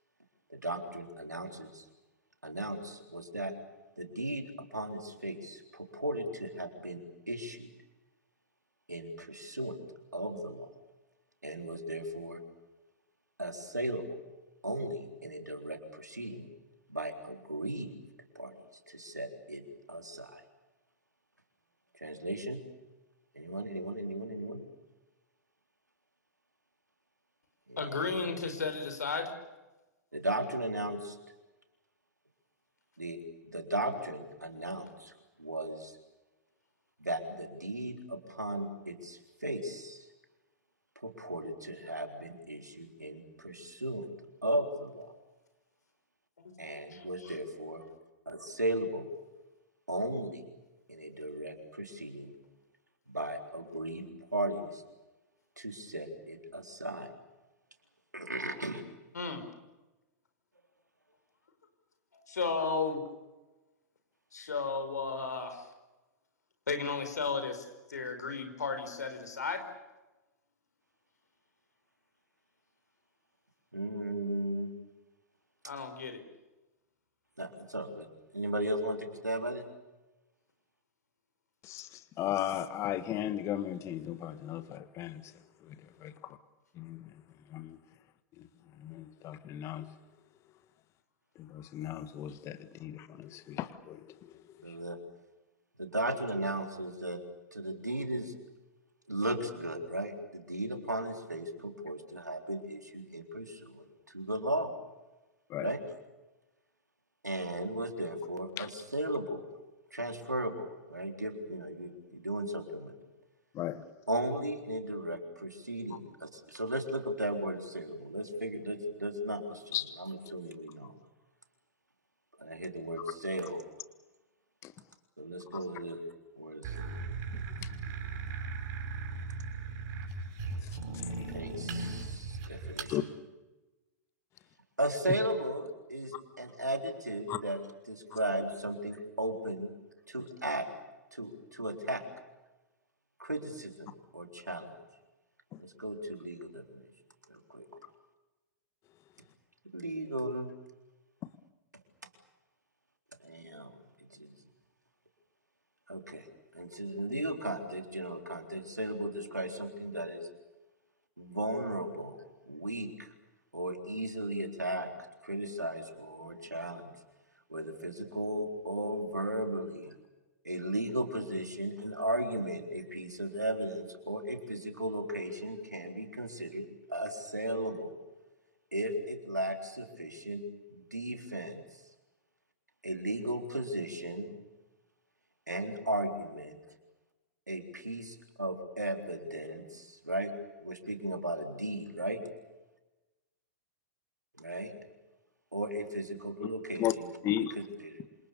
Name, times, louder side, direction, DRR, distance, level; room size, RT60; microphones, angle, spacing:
voice 1, 0.5-1.9 2.4-3.5 4.0-4.5 4.7-7.0 7.3-7.7 8.9-9.8 10.1-10.7 11.4-12.4 13.4-14.2 14.6-16.5 16.9-18.0 18.3-18.5 18.9-19.6 19.9-20.4 21.9-22.6 23.3-24.6 27.7-28.3 30.1-31.2 33.0-35.1 35.4-36.0 37.0-40.1 41.0-44.1 44.4-45.1 46.6-47.9 48.3-49.1 49.9-50.4 50.9-52.3 53.1-54.0 54.3-54.8 55.6-57.1 58.1-58.8 73.7-74.7 77.4-78.1 78.3-79.6 94.6-95.0 95.8-97.2 97.5-98.3 99.1-103.9 104.1-104.7 105.6-105.8 107.2-109.4 109.9-112.9 114.1-120.9 122.4-123.6 125.2-126.0 126.4-127.0 131.3-133.0 134.8-137.6 137.9-139.7 140.1-140.7 141.1-142.0 143.2-144.7 145.6-146.9 147.3-147.7 149.7-150.5 153.2-153.7 154.1-154.3 155.9-156.3 156.5-160.3 161.2-163.1 163.5-164.9 165.2-166.9 167.5-169.8 170.4-177.9 178.7-180.4 180.7-181.6 182.8-184.3 185.5-186.6 187.5-188.0 188.4-190.3 190.6-192.2 194.4-194.7 195.5-197.1 197.8-198.0, right 1 dB, 85° right, 4 dB, 4.0 m, -36 dB
voice 2, 27.8-29.3 46.4-47.3 59.1-59.4 62.3-63.0 64.3-65.6 66.7-67.6 67.9-69.6 75.7-76.2, left 4 dB, 75° left, 7 dB, 5.1 m, -34 dB
voice 3, 81.6-85.3 85.6-86.4 86.7-87.1 87.5-87.8 88.4-88.5 88.8-89.9 91.4-94.3 94.7-94.8 105.5-105.7 108.6-108.7 113.5-113.8 119.7-119.8 124.6-124.7 127.3-127.7 130.6-130.8 131.0-131.3 132.9-133.0 137.3-137.4 145.5-145.6 196.8-196.9 197.2-197.6, left 12 dB, 30° left, 13 dB, 1.7 m, -36 dB
sound 1, 126.6-132.9, right 4 dB, 40° right, 7.6 m, -38 dB
27.5 x 27.0 x 7.0 m, 1.1 s
figure-of-eight pair, 100°, 9 cm